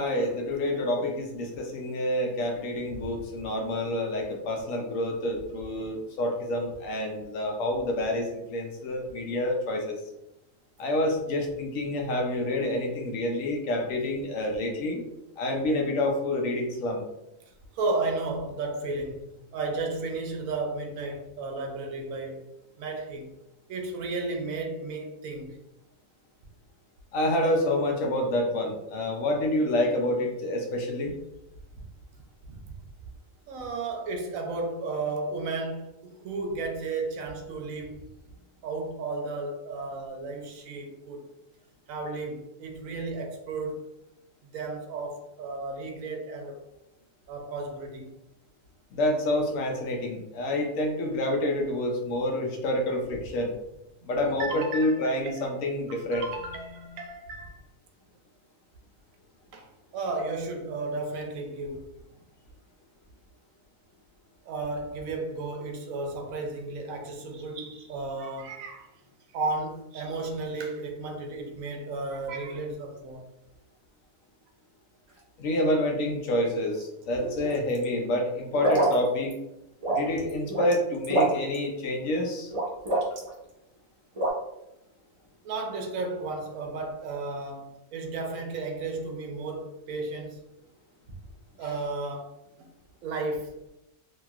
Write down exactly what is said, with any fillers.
Hi, the today topic is discussing uh, captivating books, normal uh, like uh, personal growth uh, through Stoicism and the, how the various influence uh, media choices. I was just thinking, have you read anything really captivating uh, lately? I've been a bit of a reading slump. Oh, I know that feeling. I just finished the Midnight uh, Library by Matt Haig. It's really made me think. I heard of so much about that one. Uh, what did you like about it, especially? Uh, it's about a woman who gets a chance to live out all the uh, life she could have lived. It really explored themes of uh, regret and uh, possibility. That sounds fascinating. I tend to gravitate towards more historical fiction, but I'm open to trying something different. Uh, you should uh, definitely give uh, give a go. It's uh, surprisingly accessible uh, on emotionally recommended. It made uh, regrets of phone. Re-evaluating choices. That's a heavy but important topic. Did it inspire to make any changes? Not described once, uh, but uh, it's definitely encouraged to be more patience uh, life.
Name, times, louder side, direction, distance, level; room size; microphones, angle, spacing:
voice 1, 0.0-10.0 10.8-15.0 15.4-17.0 27.1-31.2 48.9-53.5 54.0-56.2 75.4-79.4 79.9-82.5, left 1 dB, 75° left, 1.0 m, -28 dB
voice 2, 17.7-19.2 19.5-22.5 22.8-23.3 23.7-25.6 32.5-32.6 33.5-38.1 38.6-41.2 41.9-43.8 44.5-46.6 47.3-48.1 54.0-55.5 55.9-57.6 59.5-59.7 59.9-61.9 64.4-68.9 69.3-73.2 76.4-76.5 85.4-90.4 91.1-91.2 91.6-92.3 93.0-93.5, right 3 dB, 80° right, 1.0 m, -33 dB
sound 1, 77.2-77.8 78.5-79.0 79.3-79.4 79.8-80.8 81.0-81.6 82.5-83.3 84.2-84.3, right 2 dB, 45° right, 0.4 m, -25 dB
2.9 x 2.7 x 2.3 m
omnidirectional pair, 1.4 m